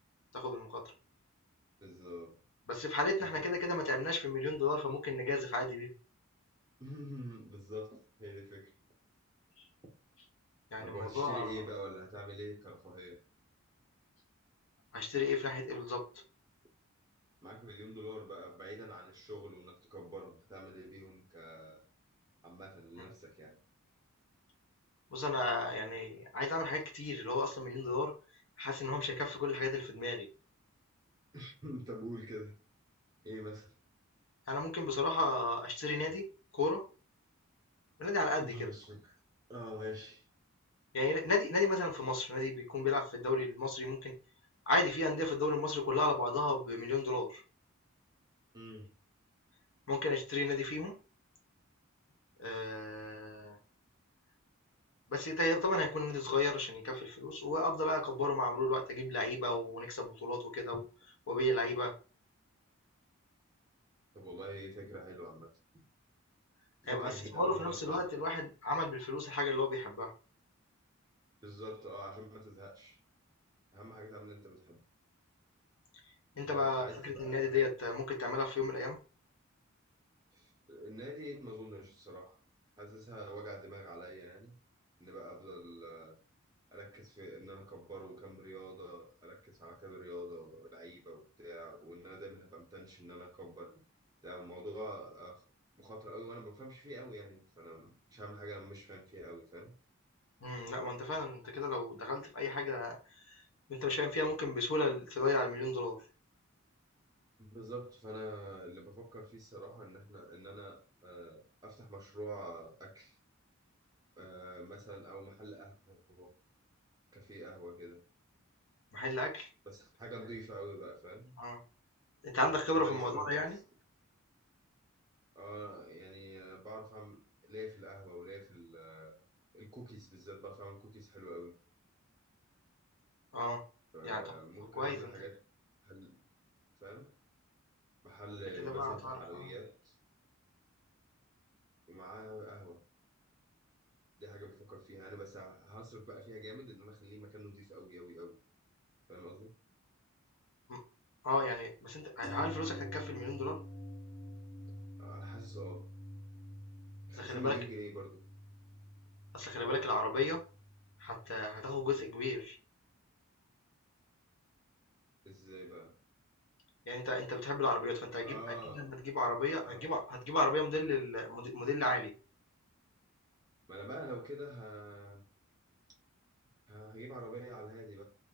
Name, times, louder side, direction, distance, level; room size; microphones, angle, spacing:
voice 1, 0.3-0.8 2.7-5.9 10.7-11.6 14.9-16.0 25.1-28.1 28.6-30.3 34.5-36.2 36.5-36.8 38.0-38.7 40.9-44.2 44.7-47.4 49.9-50.9 52.4-53.6 55.1-60.8 61.3-61.9 66.9-70.1 76.4-79.0 100.4-103.4 103.7-106.0 118.9-119.5 121.4-121.6 122.2-123.6 133.3-133.6 134.0-134.2 134.8-135.1 138.6-139.5 150.7-150.8 151.2-153.6 157.2-157.6 159.3-160.4 161.0-162.6 166.9-168.4 168.7-172.1, left 2 dB, 65° left, 0.7 m, -34 dB
voice 2, 1.8-2.4 3.2-3.5 6.8-8.7 10.8-13.2 17.4-21.8 22.4-23.6 31.3-32.5 33.2-33.7 38.4-39.0 39.5-40.2 48.5-48.9 64.1-65.5 66.8-68.0 71.4-73.0 73.7-74.8 76.4-77.4 80.3-82.4 82.8-84.6 85.0-86.2 86.7-93.8 94.2-95.4 95.8-99.7 107.4-113.2 114.2-116.3 117.1-118.0 119.6-121.4 122.7-123.5 125.4-129.2 129.5-131.5 133.9-135.4 135.8-136.2 136.8-137.1 138.0-139.9 141.9-142.8 144.2-148.4 149.1-149.5 155.0-155.9 157.1-158.2 165.2-166.0 168.2-169.0 169.5-170.0 173.7-175.2 176.7-178.0, right 1 dB, 15° right, 0.6 m, -47 dB
sound 1, 152.2-162.1 162.4-162.5, left 1 dB, 20° left, 0.3 m, -48 dB
2.3 x 2.0 x 3.4 m
head